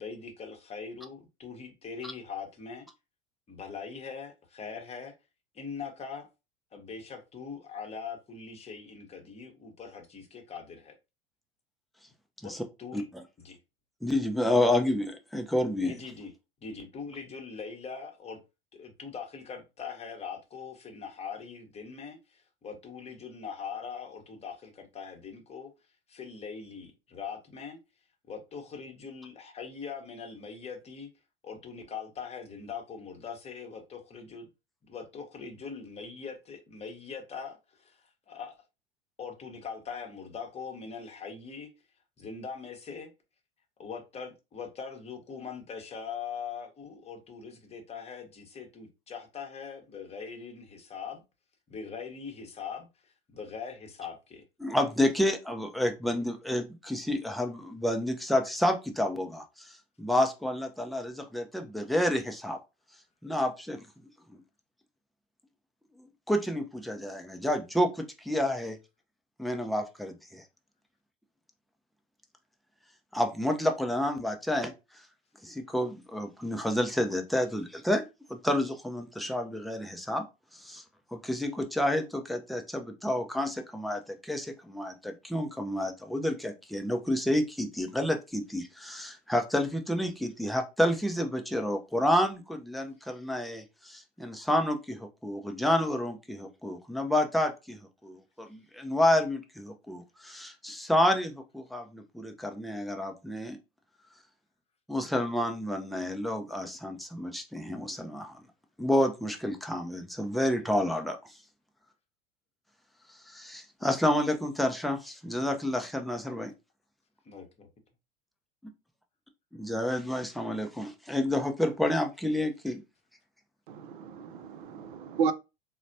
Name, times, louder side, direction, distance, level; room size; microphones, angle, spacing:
voice 1, 0.0-2.9 3.5-5.1 5.5-6.3 6.7-10.9 12.4-13.1 13.4-13.6 15.8-16.3 16.6-18.4 18.7-25.7 26.1-27.8 28.3-31.1 31.4-34.5 34.9-38.5 39.2-41.7 42.2-43.1 43.8-51.2 51.7-54.4 117.2-117.7, left 6 dB, 20° left, 0.9 m, -42 dB
voice 2, 14.0-15.9 54.6-62.6 63.2-63.9 66.0-68.8 69.4-70.4 73.1-74.7 75.4-80.2 80.5-80.8 81.1-103.6 104.9-108.4 108.8-111.4 113.3-116.5 119.6-122.8, left 1 dB, ahead, 0.4 m, -29 dB
voice 3, 123.7-125.3, right 5 dB, 60° right, 0.4 m, -32 dB
4.0 x 2.1 x 2.5 m
figure-of-eight pair, 80°, 29 cm